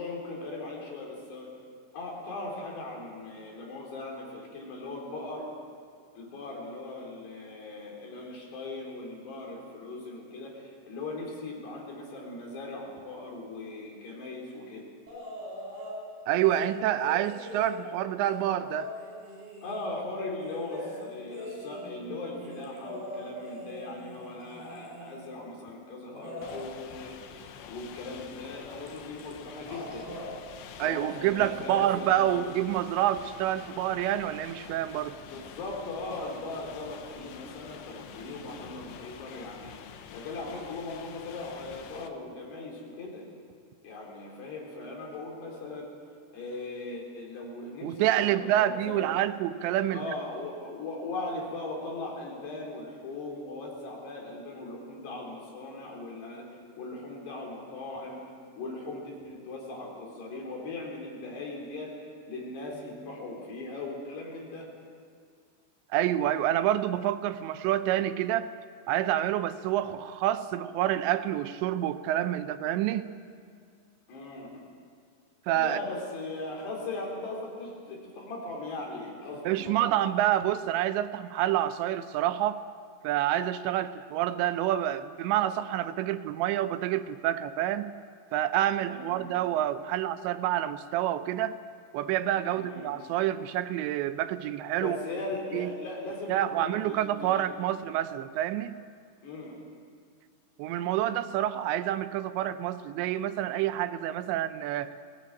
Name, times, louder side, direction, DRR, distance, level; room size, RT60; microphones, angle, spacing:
voice 1, 0.0-1.5 1.9-5.5 6.1-14.8 19.6-30.2 30.8-32.4 35.2-43.3 43.8-45.9 46.3-49.1 49.9-56.5 56.8-58.3 58.6-61.9 62.3-64.7 74.1-74.5 75.5-79.9 88.9-89.2 92.4-92.9 94.8-97.4 99.2-99.6, left 2 dB, 65° left, -1 dB, 5.8 m, -39 dB
sound 1, 15.1-16.0 16.3-19.9 20.4-25.2 26.1-26.6 28.4-28.6 28.9-29.3 29.6-30.3 31.7-31.8, left 1 dB, 55° right, 9.0 m, -42 dB
voice 2, 16.3-18.9 30.8-35.2 47.8-50.0 65.9-68.5 68.9-73.1 75.5-75.8 79.5-82.6 83.0-87.9 88.3-91.6 91.9-95.0 95.5-95.7 96.3-98.8 100.6-105.1, right 12 dB, 85° right, 12 dB, 3.0 m, -28 dB
Water Wheel, 26.4-42.1, left 8 dB, 85° left, 3.3 m, -47 dB
21.0 x 18.0 x 8.9 m, 2.2 s
omnidirectional pair, 5.1 m